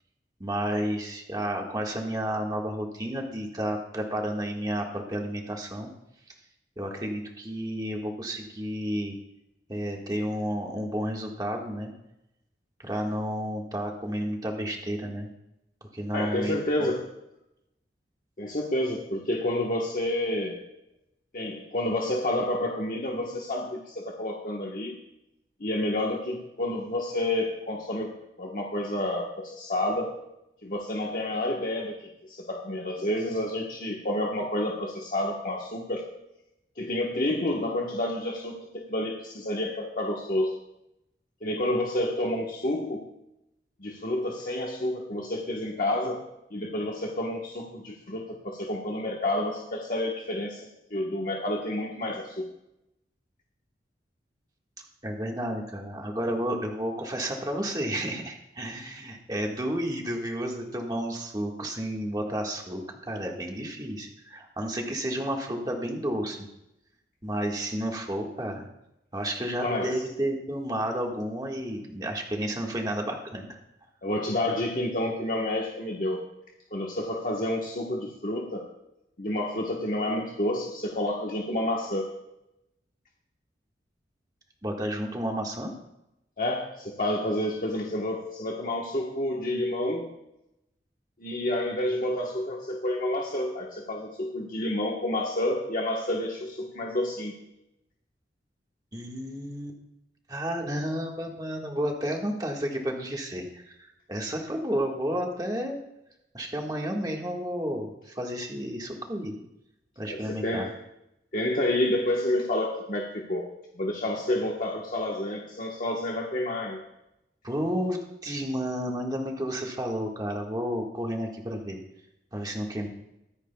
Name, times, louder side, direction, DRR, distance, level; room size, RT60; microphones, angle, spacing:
voice 1, 0.4-5.9 6.8-9.1 9.7-11.9 12.8-15.3 15.9-16.6 55.0-66.5 67.2-68.7 69.1-73.6 84.6-85.7 98.9-99.8 100.3-103.6 104.1-105.8 106.3-109.3 110.0-110.7 117.4-121.8 122.3-122.9, equal, 20° right, 0 dB, 1.6 m, -31 dB
voice 2, 16.1-17.0 18.4-20.6 21.3-24.9 25.6-28.1 28.4-30.1 30.6-36.0 36.8-40.6 41.4-43.1 43.8-46.2 46.5-52.5 69.6-70.0 74.0-76.2 76.7-78.7 79.2-82.1 86.4-90.1 91.2-97.3 110.1-110.7 111.3-113.5 113.7-116.8, left 1 dB, 50° left, -2 dB, 1.2 m, -29 dB
23.5 x 9.7 x 2.3 m, 0.87 s
head